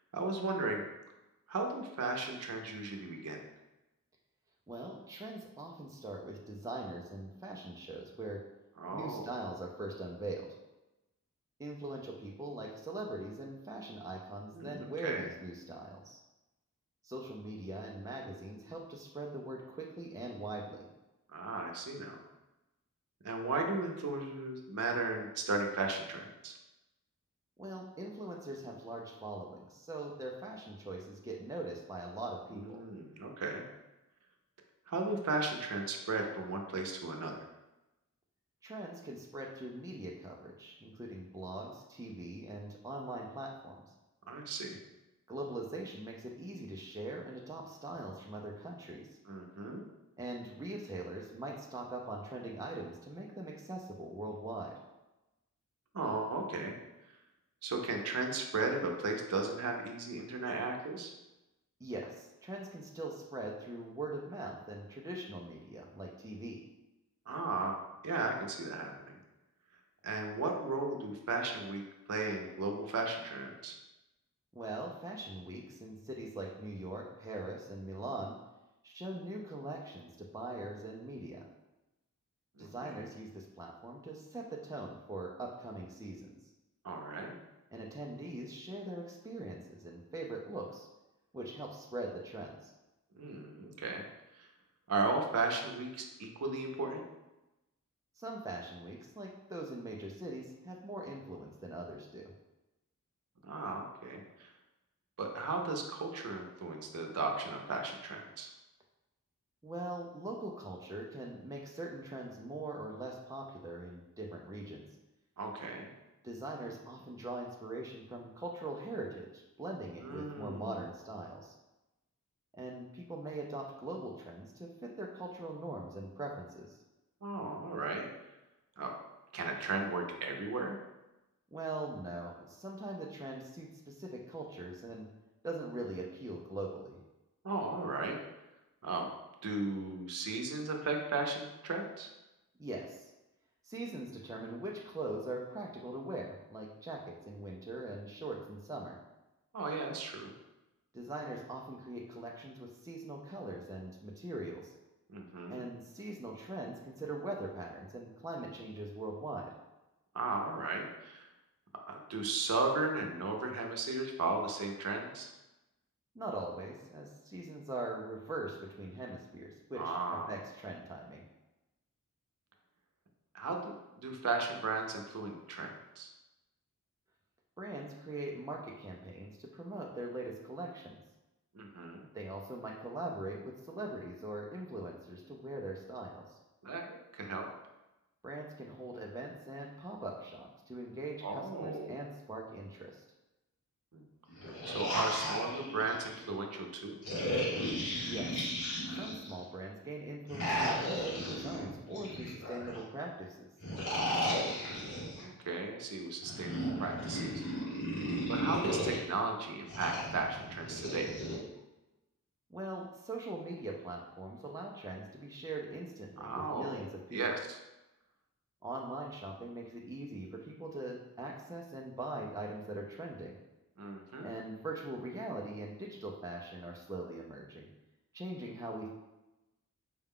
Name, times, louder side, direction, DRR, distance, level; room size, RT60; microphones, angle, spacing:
voice 1, 0.1-0.8 1.5-3.4 8.8-9.3 14.5-15.2 21.3-22.2 23.2-26.5 32.5-33.6 34.9-37.5 44.3-44.8 49.3-49.8 55.9-56.7 57.6-61.1 67.3-67.7 68.0-69.2 70.0-71.8 72.1-73.8 82.6-83.1 86.8-87.4 93.1-94.0 94.4-94.5 94.9-97.0 103.4-104.5 105.2-108.5 115.4-115.9 120.0-120.8 127.2-128.1 128.8-128.9 129.3-130.8 137.4-138.2 138.8-139.1 139.4-142.1 149.5-150.3 155.1-155.6 160.1-161.3 161.9-165.3 169.8-170.3 173.3-176.1 181.5-182.1 186.6-187.5 191.2-192.0 193.9-194.0 194.6-197.0 204.6-207.4 208.3-211.1 216.2-216.8 217.1-217.6 223.8-224.3, right 3 dB, 90° right, 3 dB, 0.6 m, -36 dB
voice 2, 4.7-8.4 8.9-10.5 11.6-16.2 17.0-20.9 27.6-32.8 38.6-43.8 45.3-49.1 50.2-54.8 61.8-66.6 74.5-78.3 78.8-81.4 82.6-86.4 87.7-90.9 91.3-92.7 98.2-102.3 109.6-114.9 116.2-121.5 122.5-126.8 131.5-135.1 135.4-137.0 142.6-143.1 143.7-149.0 150.9-154.7 155.5-159.5 166.1-171.2 177.6-181.0 182.1-186.3 188.2-193.0 198.0-198.4 199.0-203.5 212.5-217.4 218.6-223.4 224.2-227.7 228.1-228.9, right 2 dB, 15° right, -1 dB, 0.4 m, -42 dB
sound 1, 194.3-196.2 197.0-199.4 200.3-202.8 203.6-205.2 206.2-209.0 209.7-211.4, equal, 75° left, 1.3 m, -35 dB
4.7 x 2.2 x 3.5 m, 0.97 s
head